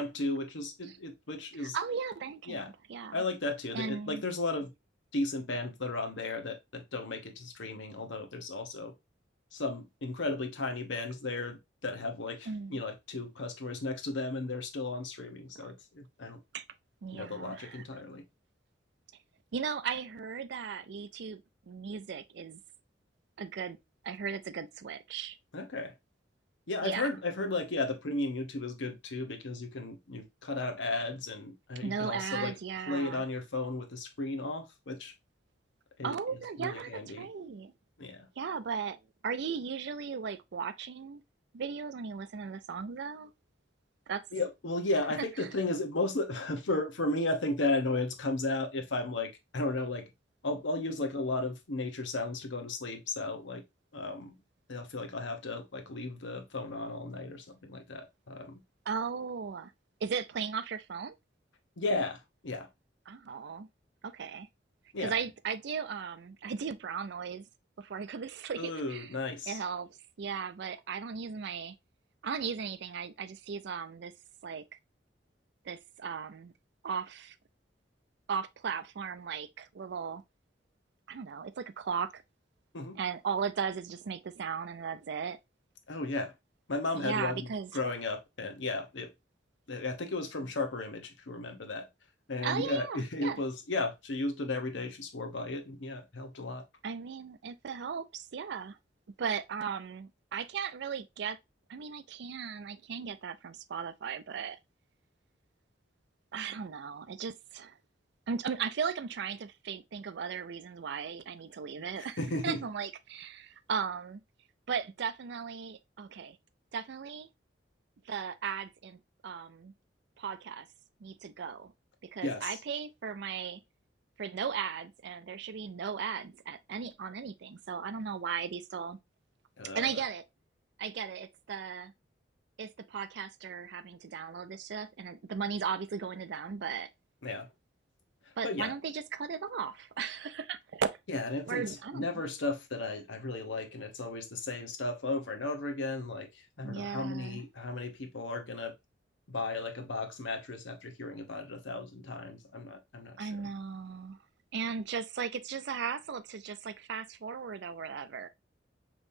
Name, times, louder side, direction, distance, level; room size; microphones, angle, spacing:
voice 1, 0.0-1.8 2.5-2.7 3.1-4.7 5.1-8.9 9.5-16.4 17.1-18.3 25.5-25.9 26.7-32.5 32.9-35.1 36.0-36.1 36.6-37.3 38.0-38.3 44.3-50.1 50.4-53.6 53.9-54.4 54.7-58.6 61.8-62.7 64.9-65.1 68.6-69.6 82.7-83.0 85.9-86.3 86.7-87.5 87.7-89.1 89.7-91.9 92.3-96.6 112.2-112.6 122.2-122.6 129.6-130.0 137.2-137.5 138.4-138.7 141.1-146.3 146.6-148.7 149.3-153.3, left 2 dB, 90° left, 0.9 m, -35 dB
voice 2, 1.6-3.2 3.7-4.2 12.5-12.8 15.5-15.7 16.5-16.6 17.0-17.8 19.5-22.6 23.4-23.8 24.0-25.4 26.8-27.1 31.8-33.2 36.0-37.7 38.4-41.2 41.5-43.3 44.1-44.2 45.2-45.5 58.9-59.7 60.0-61.2 63.1-63.7 64.0-64.5 65.0-67.4 67.8-69.1 69.5-71.7 72.2-74.1 74.4-74.6 75.6-76.5 76.8-77.4 78.3-80.2 81.1-82.2 83.0-85.4 86.9-87.7 92.4-93.4 96.8-98.8 99.2-101.4 101.7-104.6 106.3-107.7 108.3-114.2 114.7-116.4 116.7-117.3 118.1-119.7 120.2-120.7 121.0-121.7 122.0-123.6 124.2-129.0 129.7-130.2 130.8-131.9 132.6-136.9 138.4-141.0 141.5-142.3 146.6-147.4 153.2-154.2 154.5-158.3, right 6 dB, 65° right, 0.4 m, -37 dB
5.3 x 3.0 x 2.6 m
head